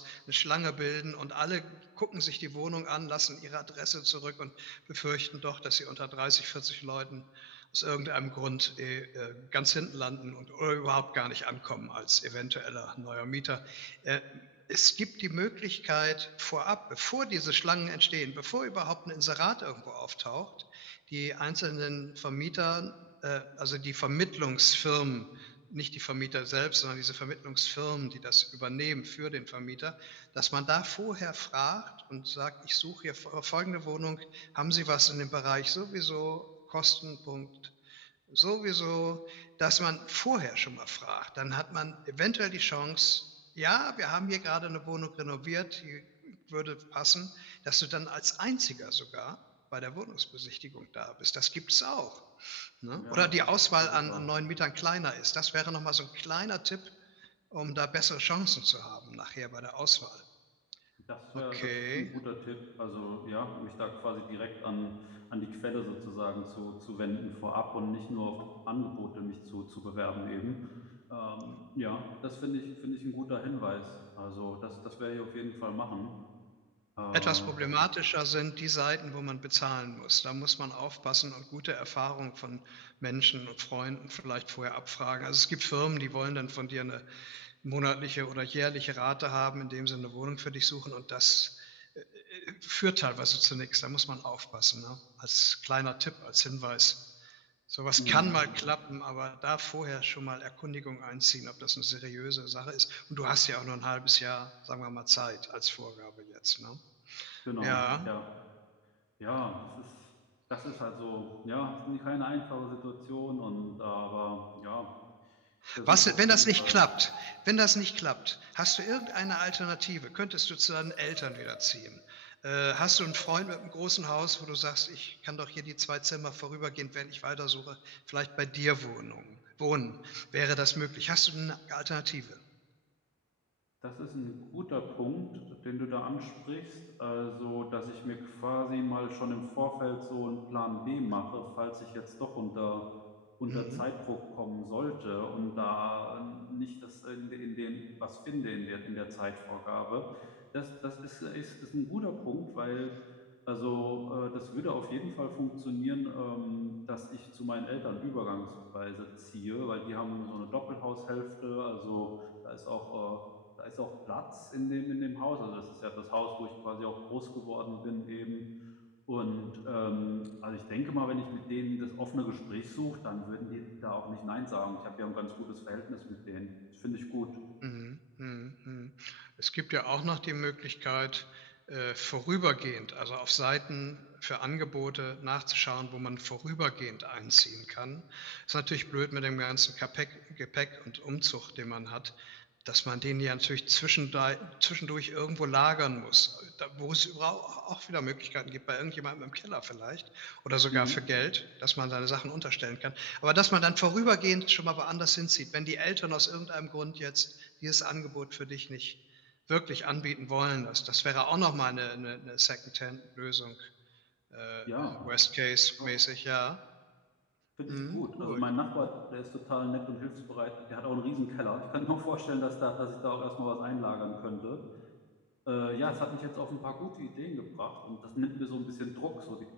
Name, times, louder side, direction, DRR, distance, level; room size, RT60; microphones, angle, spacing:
voice 1, 0.0-14.2 14.7-22.9 23.2-37.5 37.9-43.2 43.6-49.4 49.7-56.8 57.5-60.2 61.5-62.1 77.1-96.9 97.2-97.4 97.7-106.8 107.1-108.1 115.6-132.4 143.5-143.8 177.6-208.9 209.5-213.7 214.3-214.7 215.0-216.6 217.7-218.4, right 8 dB, 50° right, 15 dB, 0.6 m, -32 dB
voice 2, 52.9-53.3 53.8-54.2 61.1-70.8 71.1-76.1 77.0-77.7 98.0-98.4 107.5-107.8 108.0-108.2 109.2-110.1 110.5-114.9 115.8-116.1 116.6-116.8 133.8-142.8 143.4-152.9 153.5-163.2 163.6-168.4 169.1-177.3 200.7-201.0 214.7-214.9 215.8-215.9 217.6-224.6 225.5-229.4, left 3 dB, 80° left, 2 dB, 1.7 m, -37 dB
sound 1, 116.5-117.7 118.6-120.1 120.8-122.0 122.8-124.0, right 1 dB, 85° right, 4.1 m, -45 dB
22.5 x 21.5 x 6.6 m, 1.5 s
head